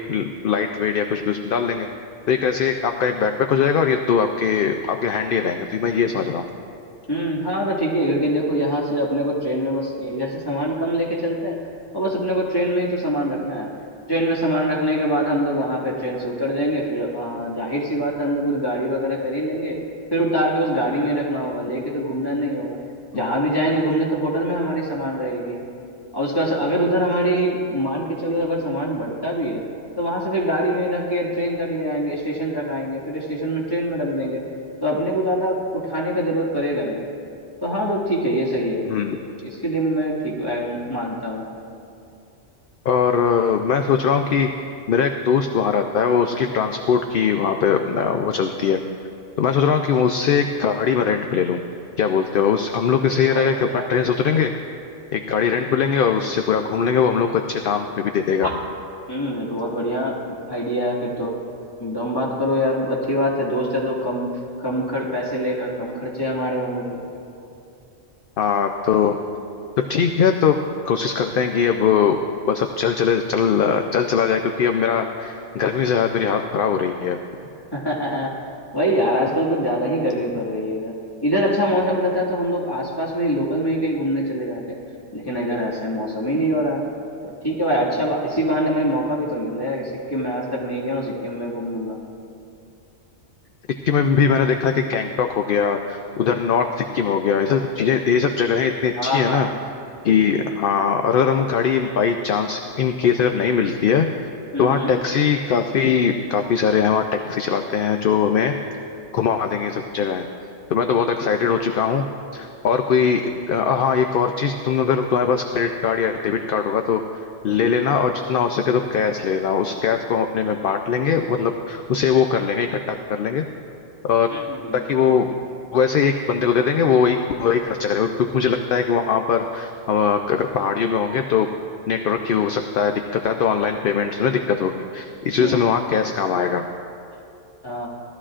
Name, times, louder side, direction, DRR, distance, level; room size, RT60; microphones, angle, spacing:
voice 1, 0.1-1.9 2.3-6.4 38.9-39.2 42.9-44.5 44.9-48.8 49.4-51.6 52.0-54.5 55.1-58.5 68.4-69.2 69.8-72.2 72.5-77.2 93.8-99.5 100.0-104.1 104.6-108.5 109.1-110.3 110.7-112.0 112.3-123.4 124.0-124.3 124.7-125.3 125.7-131.5 131.9-136.6, left 6 dB, 60° left, 5 dB, 0.6 m, -21 dB
voice 2, 7.1-11.6 11.9-13.7 14.1-19.8 20.1-22.8 23.1-25.6 26.1-29.6 30.0-34.5 34.8-37.1 37.6-38.9 39.4-41.4 53.1-53.9 59.1-61.4 61.8-67.0 77.7-78.4 78.7-80.9 81.2-84.8 85.1-86.9 87.2-92.0 99.0-99.6 104.5-104.9 124.3-124.8 135.4-135.7 137.6-137.9, equal, 20° left, -5 dB, 2.1 m, -24 dB
19.0 x 13.0 x 2.5 m, 2.6 s
omnidirectional pair, 1.2 m